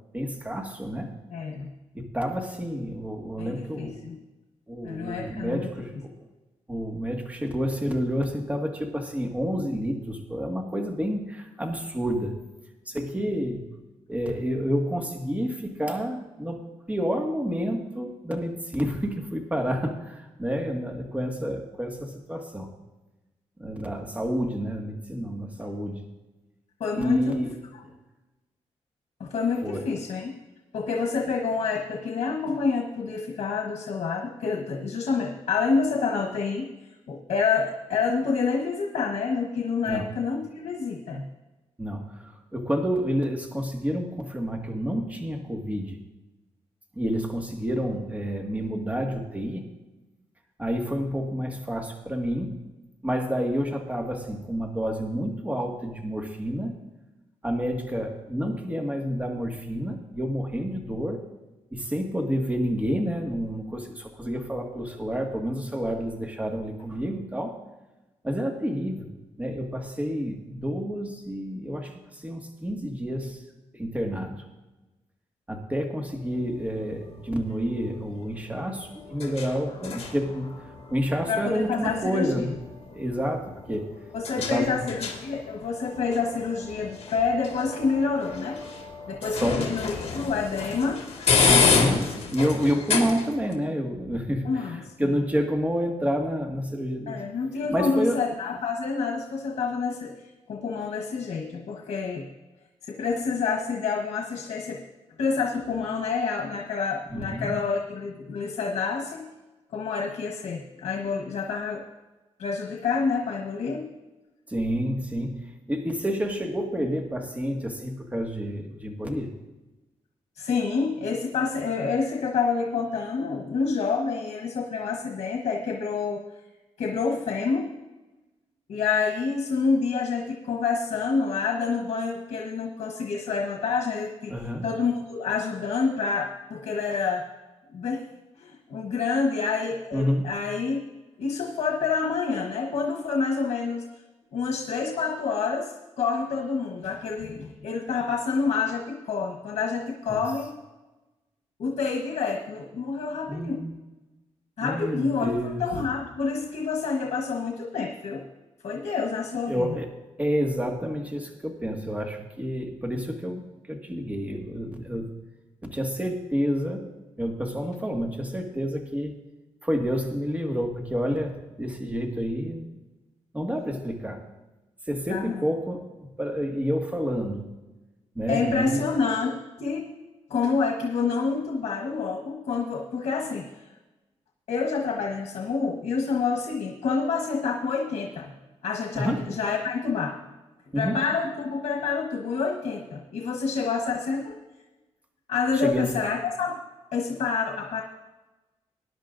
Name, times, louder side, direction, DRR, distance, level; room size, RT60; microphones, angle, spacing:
voice 1, 0.1-1.1 1.9-4.0 4.7-6.0 6.7-12.3 12.9-13.6 14.1-16.6 16.9-22.7 23.6-26.0 27.0-27.5 29.6-29.9 39.9-40.1 41.8-42.1 42.5-46.0 47.0-49.6 50.6-52.6 53.0-56.7 57.4-61.2 61.7-67.5 68.2-69.1 69.4-73.4 73.8-74.4 75.5-80.5 80.9-82.5 82.9-83.9 84.4-84.8 89.4-89.7 91.4-97.2 97.7-98.2 107.1-107.6 114.5-119.3 134.3-134.6 139.9-140.3 150.1-150.2 153.3-153.7 154.6-155.6 159.5-159.9 160.2-165.1 165.6-166.9 167.2-169.1 169.6-172.7 173.3-174.2 174.9-175.9 176.2-177.5 178.2-178.9 188.9-189.3 190.7-191.0 195.6-195.9, equal, 15° right, 2 dB, 1.8 m, -29 dB
voice 2, 1.3-1.7 3.4-4.2 4.8-5.7 26.8-27.4 27.7-27.8 29.2-30.3 30.7-36.7 37.1-41.2 81.3-82.5 84.1-88.6 89.1-91.0 94.4-95.2 97.1-100.1 100.5-102.3 102.8-104.8 105.2-109.3 109.7-111.8 112.4-113.9 120.4-126.2 126.8-127.7 128.7-134.3 134.6-137.2 137.7-138.0 138.4-140.9 141.2-143.8 144.3-150.5 151.6-153.6 154.6-155.3 155.6-158.2 158.6-159.8 175.1-175.5 178.3-179.9 180.3-183.4 184.5-188.2 188.6-190.2 190.7-194.4 195.3-196.6 196.9-197.8, left 5 dB, 90° left, 1 dB, 1.2 m, -28 dB
sound 1, 76.1-93.6, left 5 dB, 65° left, 1.9 m, -30 dB
19.5 x 10.5 x 2.6 m, 1.1 s
cardioid pair, 100°, 12 cm